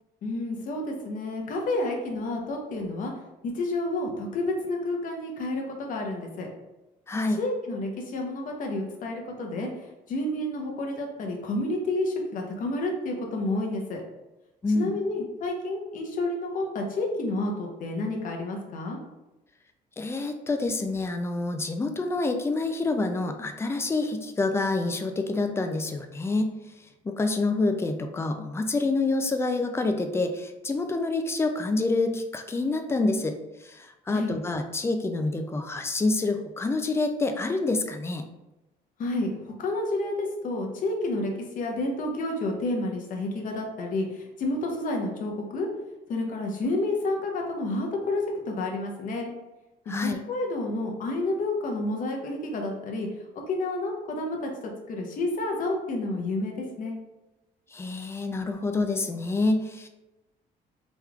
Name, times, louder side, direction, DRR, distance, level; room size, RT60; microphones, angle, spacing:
voice 1, 0.2-3.1 3.4-6.5 7.4-14.0 14.8-19.0 34.1-34.3 39.0-45.7 46.1-49.3 49.9-53.1 53.5-56.9, left 2 dB, 50° left, 1 dB, 0.7 m, -30 dB
voice 2, 7.1-7.4 14.6-14.9 20.0-26.5 27.0-33.4 33.6-38.3 49.9-50.2 57.7-59.9, left 3 dB, 15° left, 6 dB, 0.3 m, -27 dB
3.4 x 3.0 x 2.3 m, 1.0 s
cardioid pair, 110°, 17 cm